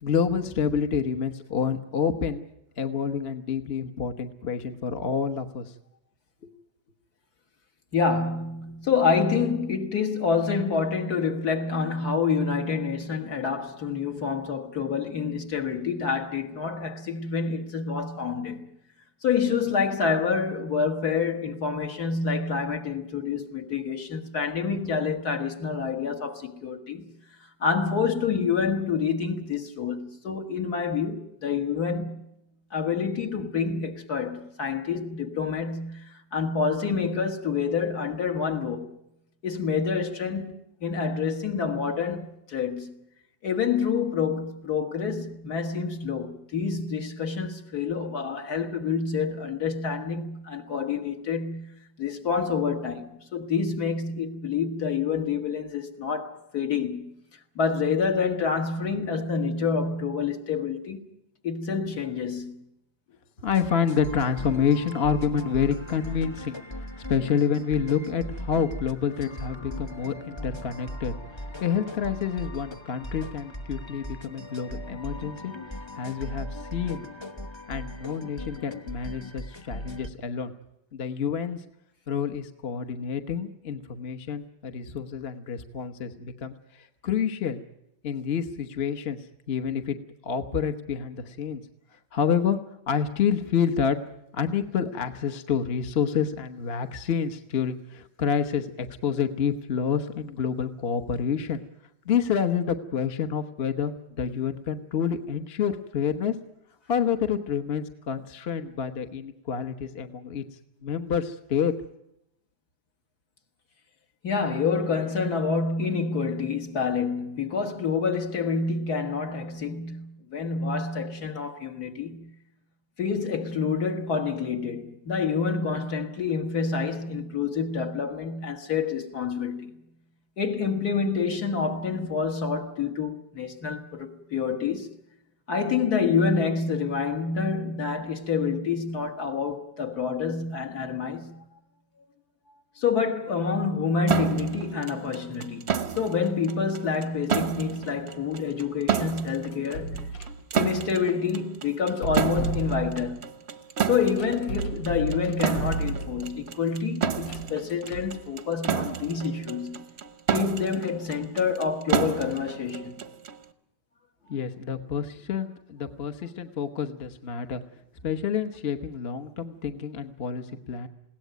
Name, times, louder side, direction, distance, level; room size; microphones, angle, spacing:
voice 1, 0.0-2.4 2.8-5.7 6.4-6.5 63.4-71.1 71.6-75.5 76.0-77.1 77.7-80.5 80.9-81.6 82.1-87.6 88.0-90.0 90.2-91.6 92.1-92.6 92.9-94.0 94.3-101.6 102.1-106.3 106.9-110.4 110.8-111.7 164.3-167.6 168.0-170.9, left 7 dB, 40° left, 1.2 m, -28 dB
voice 2, 7.9-18.7 19.2-27.1 27.6-32.2 32.7-39.0 39.4-40.5 40.8-43.0 43.4-57.1 57.6-61.0 61.4-62.6 114.2-122.3 123.0-129.7 130.4-134.9 135.5-141.4 142.8-145.7 146.0-150.1 150.5-153.3 153.8-159.8 160.3-163.0 164.3-164.4, left 5 dB, 55° left, 2.2 m, -27 dB
sound 1, 63.5-80.1, left 1 dB, 20° left, 0.7 m, -39 dB
sound 2, 144.1-163.4, right 7 dB, 45° right, 1.0 m, -31 dB
sound 3, 147.3-147.6 149.5-150.4 151.9-153.2 154.2-156.4 157.1-158.2, right 1 dB, 90° left, 2.0 m, -33 dB
21.0 x 17.0 x 9.2 m
omnidirectional pair, 2.0 m